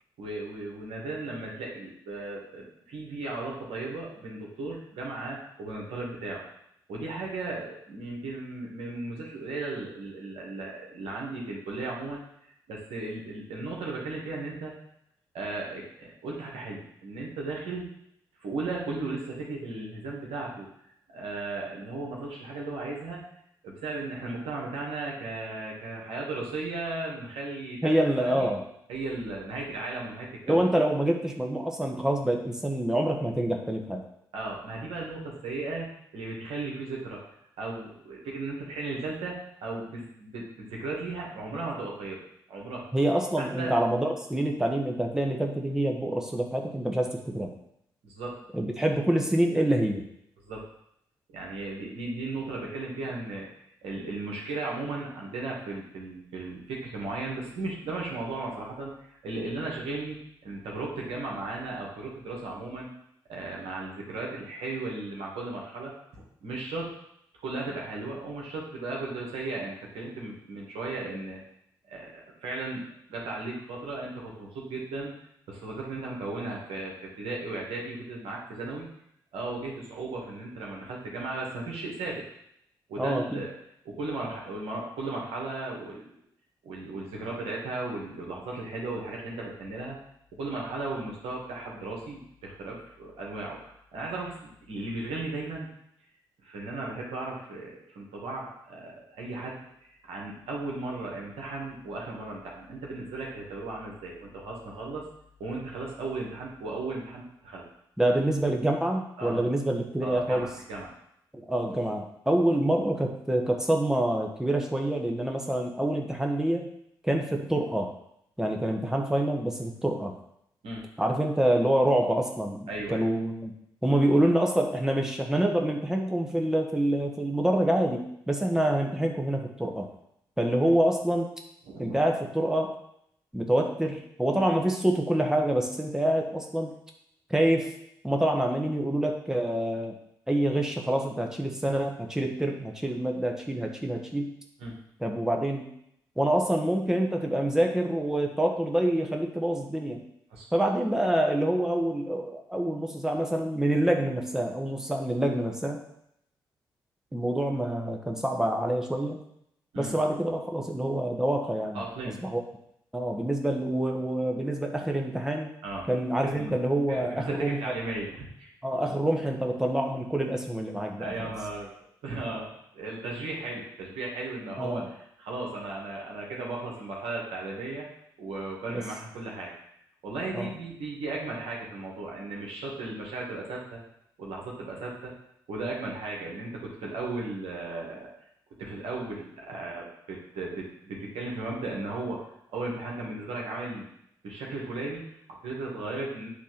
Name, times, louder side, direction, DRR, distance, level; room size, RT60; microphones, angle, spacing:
voice 1, 0.2-6.4 6.9-12.2 12.7-14.7 15.3-17.9 18.4-20.7 21.1-23.2 23.6-28.5 28.9-30.6 34.3-35.9 36.1-37.2 37.6-42.2 42.5-42.9 43.6-43.7 48.0-48.4 50.5-50.6 51.3-53.5 53.8-62.9 63.3-66.9 67.4-71.4 71.9-75.1 75.5-78.9 79.3-82.2 82.9-83.5 83.8-86.1 86.6-90.0 90.3-95.7 96.4-105.1 105.4-107.6 109.2-109.4 110.0-110.9 120.6-120.8 122.7-123.0 131.7-132.0 144.6-144.7 150.3-150.5 159.7-159.9 161.7-162.1 165.6-165.9 166.2-166.5 166.9-168.5 171.0-171.7 172.0-177.9 178.2-179.5 180.0-183.8 184.2-185.2 185.5-188.1 188.6-193.9 194.2-196.3, right 2 dB, 75° right, -2 dB, 2.0 m, -36 dB
voice 2, 27.8-28.7 30.5-34.0 42.9-47.5 48.5-50.0 83.0-83.4 108.0-110.5 111.5-116.7 117.0-117.9 118.4-120.1 121.0-123.5 123.8-129.9 130.4-131.3 131.8-132.8 133.3-136.7 137.3-137.7 138.0-139.9 140.3-144.3 145.0-145.7 146.2-150.0 150.5-155.8 157.1-159.2 159.7-162.4 162.9-165.5 165.9-167.6 168.6-171.3 174.6-174.9 178.7-178.8 180.3-180.5, right 1 dB, 5° right, 1 dB, 1.5 m, -26 dB
8.5 x 3.6 x 6.0 m, 0.75 s
hypercardioid pair, 40°, 10 cm